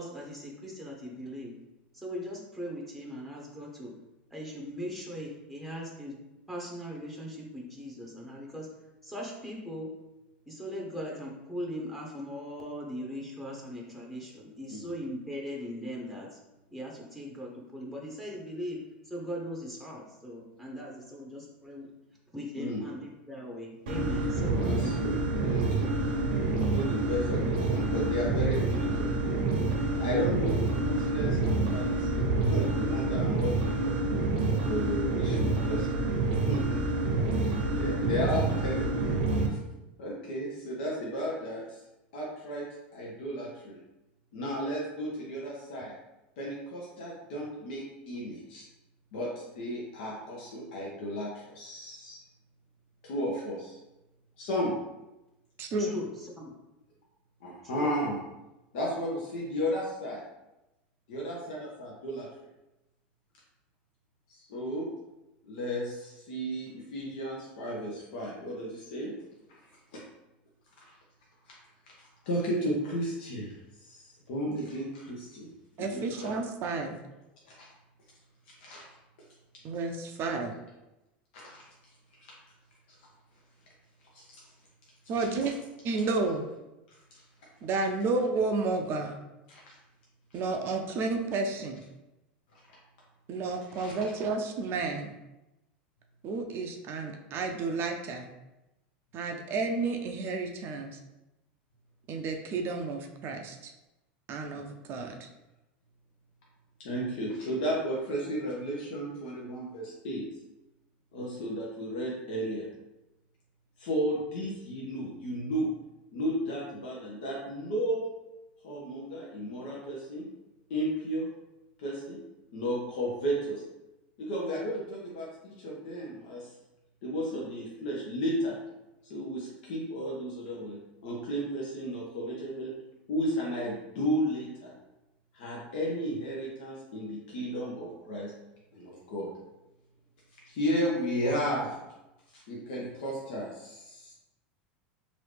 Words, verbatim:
that he's a Christian, that he believes. So we just pray with him and ask God to that he should make sure he, he has a personal relationship with Jesus and how, because such people, it's only God that can pull him out from all the rituals and the tradition. He's mm. so embedded in them that he has to take God to pull him. But he said he believes, so God knows his heart. So and that's it. So we just pray with him mm. and leave it that way. Amen. So but they are very I don't know. Okay, so that's about that. Outright idolatry. Now let's go to the other side. Pentecostals don't make image, but they are also idolatrous. True or false? Some. True. Some. Uh-huh. That's where we see the other side. The other side of idolatry. So let's see Ephesians five verse five. What does it say? Talking to Christians, born again Christians. Ephesians five verse five. For this ye know that no warmonger, nor unclean person, nor covetous man, who is an idolater, had any inheritance in the kingdom of Christ and of God. Thank you. So that was Revelation twenty-one verse eight, also that we read earlier. For this ye know, you know, no doubt about that, that no whoremonger, immoral person, impure person, nor covetous. Because we are going to talk about each of them as the works of the flesh later. So we'll skip all those other words. Unclean person, nor covetous person, who is an idolater, had any inheritance in the kingdom of Christ and of God. Here we have the Pentecostals.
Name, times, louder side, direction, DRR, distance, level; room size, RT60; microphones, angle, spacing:
voice 1, 0.0-1.6 1.9-3.9 4.3-6.2 6.5-8.7 9.0-9.9 10.5-16.3 16.7-21.9 22.3-24.7 55.8-56.1 56.4-56.5 57.7-57.9, equal, ahead, -2 dB, 0.8 m, -39 dB
sound 1, 23.9-39.5, right 2 dB, 75° right, 0.8 m, -28 dB
voice 2, 24.6-25.1 25.4-25.9 26.5-29.1 30.0-32.1 32.4-34.0 34.6-35.9 36.5-36.8 37.4-39.0 39.5-39.6 40.0-41.8 42.1-42.6 42.9-43.8 44.3-45.9 46.4-48.6 49.1-49.3 49.5-52.2 53.0-53.8 54.4-54.7 57.4-58.2 58.7-60.2 61.1-61.6 62.0-62.3 64.3-64.9 65.4-69.1 69.9-70.0 71.5-71.6 72.0-75.5 75.8-76.3 77.4-77.7 78.6-78.8 81.3-81.6 82.9-83.0 84.1-84.2 85.2-85.5 86.9-87.2 89.5-89.7 92.7-92.8 93.7-94.0 104.5-104.6 106.8-110.2 111.1-112.7 113.8-115.7 116.1-118.0 118.6-120.3 120.7-121.3 121.8-122.2 122.5-123.6 124.2-126.5 127.0-128.5 129.1-132.7 133.1-134.7 135.3-138.3 138.7-139.3 140.4-141.8 142.3-144.1, equal, 70° left, -4 dB, 0.8 m, -34 dB
voice 3, 55.6-56.0 75.8-77.0 79.6-80.6 85.1-85.5 85.8-86.4 87.6-89.2 90.3-91.8 93.3-95.1 96.2-98.3 99.1-101.0 102.1-103.7 104.3-105.3, right 3 dB, 45° right, 4 dB, 0.5 m, -31 dB
3.0 x 2.6 x 3.3 m, 0.98 s
hypercardioid pair, 100°, 6 cm